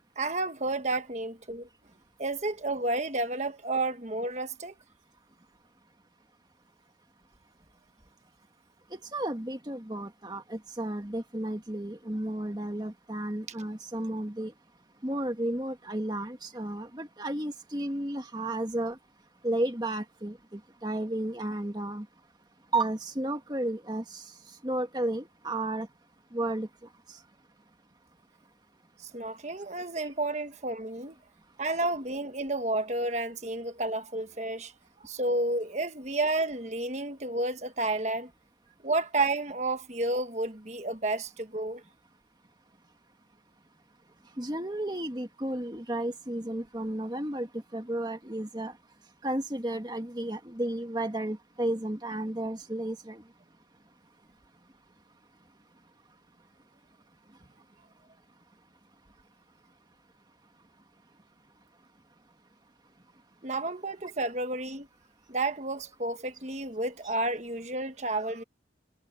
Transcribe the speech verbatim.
I have heard that name too. Is it a very developed or more rustic? It's a bit of both. Uh, it's uh, definitely more developed than uh, some of the more remote islands, uh, but I still has a laid back feel. The diving and uh, uh, snorkeling, uh, snorkeling are world class. Snorkeling is important for me. I love being in the water and seeing a colorful fish. So, if we are leaning towards a Thailand, what time of year would be a best to go? Generally, the cool dry season from November to February is uh, considered ideal. The weather is pleasant and there's less rain. November to February, that works perfectly with our usual travel.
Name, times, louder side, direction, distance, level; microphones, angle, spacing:
voice 1, 0.2-1.7 2.2-4.7 29.0-31.2 31.6-34.7 35.0-38.3 38.8-41.8 63.4-64.9 65.3-68.4, right 2 dB, 40° right, 1.3 m, -31 dB
voice 2, 8.9-14.5 15.0-19.0 19.4-22.1 22.7-24.3 24.6-25.9 26.3-26.7 44.4-48.7 49.2-53.2, right 1 dB, 20° right, 1.8 m, -33 dB
head